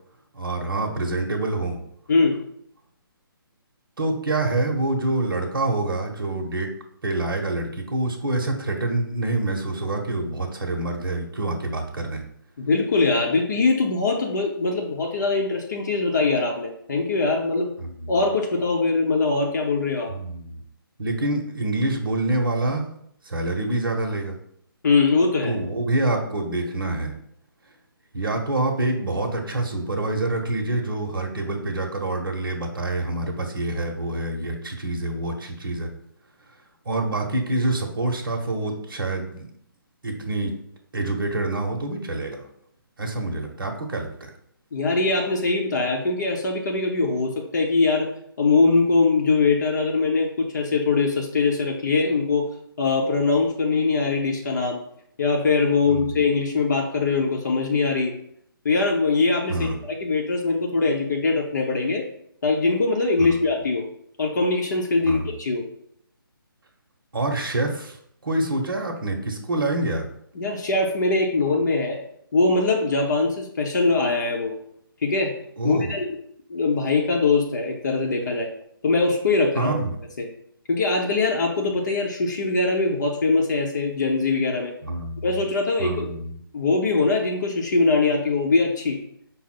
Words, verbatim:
और हाँ प्रेजेंटेबल हो, हम्म। तो क्या है वो जो लड़का होगा जो डेट पे लाएगा लड़की को, उसको ऐसा थ्रेटन नहीं महसूस होगा कि बहुत सारे मर्द हैं क्यों आके बात कर रहे हैं। बिल्कुल यार, बिल्कुल, ये तो बहुत ब- मतलब बहुत ही ज्यादा इंटरेस्टिंग चीज बताई यार आपने, थैंक यू यार, मतलब और कुछ बताओ फिर, मतलब और क्या बोल रहे हो आप? लेकिन इंग्लिश बोलने वाला सैलरी भी ज़्यादा लेगा, हम्म, वो तो है। तो वो भी आपको देखना है। या तो आप एक बहुत अच्छा सुपरवाइजर रख लीजिए जो हर टेबल पे जाकर ऑर्डर ले बताए हमारे पास ये है वो है, ये अच्छी चीज़ है वो अच्छी चीज़ है। और बाकी की जो सपोर्ट स्टाफ हो वो शायद इतनी एजुकेटेड ना हो तो भी चलेगा। ऐसा मुझे लगता है, आपको क्या लगता है? यार ये आपने सही बताया, क्योंकि ऐसा भी कभी कभी हो सकता है कि यार हम उनको, जो वेटर, अगर मैंने कुछ ऐसे थोड़े सस्ते जैसे रख लिए, उनको प्रोनाउंस करनी ही नहीं आ रही डिश का नाम, या फिर वो उनसे इंग्लिश में बात कर रहे हैं, उनको समझ नहीं आ रही, तो यार ये आपने सही हाँ, बताया कि वेटर्स मेरे को थोड़े एजुकेटेड रखने पड़ेंगे, ताकि जिनको मतलब इंग्लिश भी हाँ, आती हो और कम्युनिकेशन स्किल्स जिनकी हाँ। अच्छी हो। और शेफ कोई सोचा है आपने किसको लाएंगे यार? यार शेफ मेरे एक नोन में है, वो मतलब जापान से स्पेशल आया है वो, ठीक है, वो ओह। मेरे भाई का दोस्त है एक तरह से देखा जाए, तो मैं उसको ही रख रहा हूँ हाँ, ऐसे, क्योंकि आजकल यार आपको तो पता है यार, सुशी वगैरह भी बहुत फेमस है ऐसे जेंजी वगैरह में, हाँ, मैं सोच रहा था एक हाँ। वो भी हो ना जिनको सुशी बनानी आती हो, वो भी अच्छी,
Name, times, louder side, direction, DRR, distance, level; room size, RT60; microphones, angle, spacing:
voice 1, 0.3-1.8 4.0-6.7 7.0-12.2 18.0-18.1 20.1-20.6 21.0-22.8 23.2-24.4 25.4-27.2 28.1-35.9 36.9-39.5 40.0-40.5 40.9-42.4 43.0-44.3 55.9-56.2 59.5-59.7 63.2-63.4 65.0-65.3 67.1-68.0 68.2-70.1 75.6-75.9 79.6-80.0 84.8-85.4 85.8-86.3, right 2 dB, 65° right, 2 dB, 0.8 m, -26 dB
voice 2, 12.6-17.7 18.1-20.1 24.8-25.5 44.7-48.1 48.4-52.5 52.8-54.8 55.2-58.1 58.6-62.0 62.4-63.8 64.2-65.6 70.3-72.0 72.3-74.5 75.0-75.3 75.6-76.2 76.5-78.5 78.8-79.7 80.2-80.3 80.7-84.7 85.2-86.2 86.5-89.0, left 3 dB, 50° left, 1 dB, 0.7 m, -22 dB
5.4 x 2.1 x 4.2 m, 0.70 s
figure-of-eight pair, 145°, 12 cm